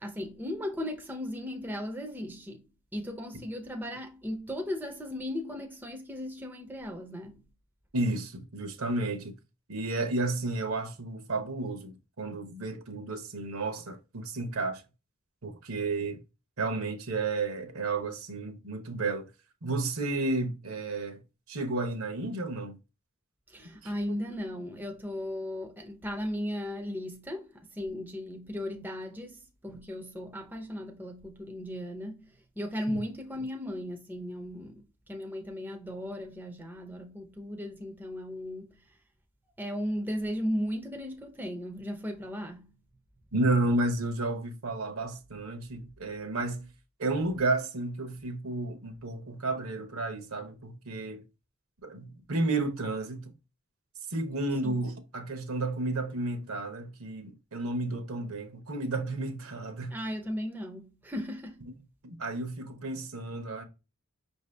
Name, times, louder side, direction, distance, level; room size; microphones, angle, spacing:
voice 1, 0.0-2.7 2.9-7.4 23.5-38.9 39.6-42.7 54.6-54.8 59.9-61.6, equal, 10° right, 0.6 m, -36 dB
voice 2, 7.9-9.4 9.7-14.8 15.4-16.2 16.6-19.3 19.6-21.2 21.5-22.8 23.8-23.9 32.9-33.0 43.3-46.7 47.0-51.2 51.8-53.3 54.1-60.0 62.0-63.7, right 2 dB, 70° right, 0.9 m, -32 dB
5.7 x 2.7 x 3.3 m
head